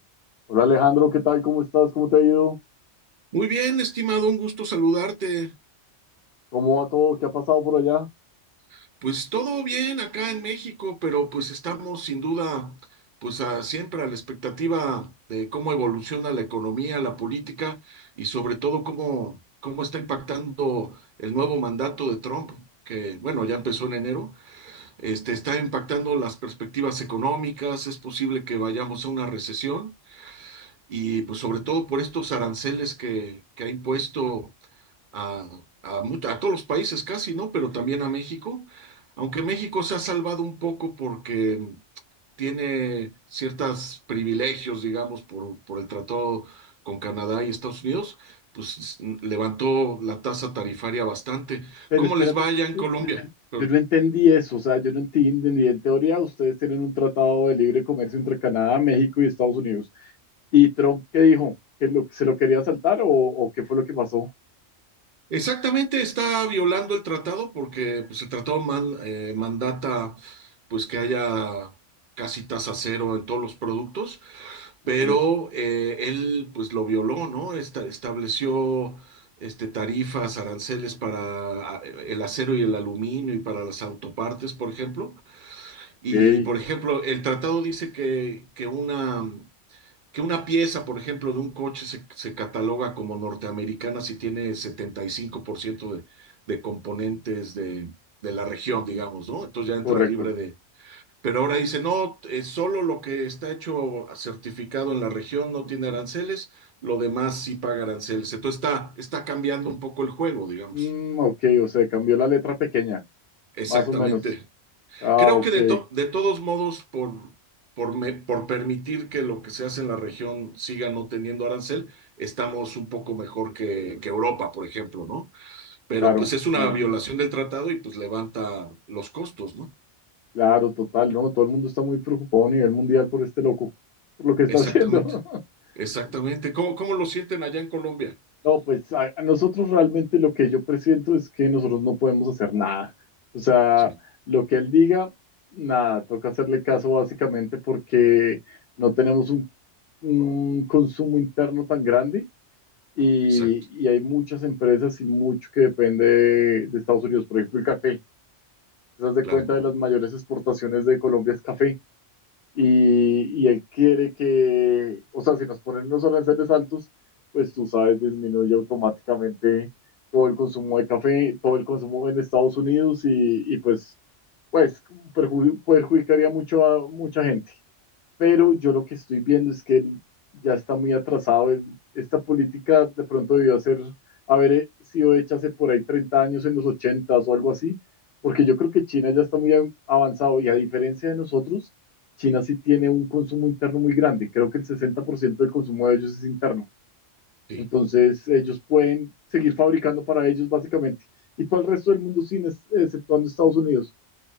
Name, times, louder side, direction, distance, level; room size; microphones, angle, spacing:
voice 1, 0.5-2.6 6.5-8.1 51.9-52.3 53.6-59.8 60.5-61.5 61.8-64.3 86.1-86.4 99.8-100.3 110.7-113.0 113.7-114.2 115.0-115.8 126.0-126.3 126.6-126.7 130.3-133.7 134.2-135.4 138.4-142.9 143.3-143.9 144.3-145.1 145.5-148.4 148.8-149.4 150.0-152.2 153.0-158.0 159.0-161.7 162.6-166.8 167.3-169.7 170.1-173.9 174.5-177.4 178.2-180.0 180.4-183.9 184.3-184.6 184.9-187.7 188.2-191.6 192.2-196.6 197.6-200.9 201.5-203.9, left 7 dB, 60° left, 0.8 m, -21 dB
voice 2, 3.3-5.5 8.7-12.8 13.2-34.5 35.1-41.8 42.4-53.3 53.5-53.7 65.3-71.7 72.2-89.8 90.1-97.9 98.2-100.5 100.8-110.9 113.6-114.4 114.9-117.3 117.8-129.7 134.5-135.2 135.8-138.1 143.8-143.9 153.3-153.5 159.2-159.4 197.5-197.6, right 4 dB, 55° right, 0.6 m, -28 dB
2.7 x 2.1 x 2.3 m
omnidirectional pair, 1.2 m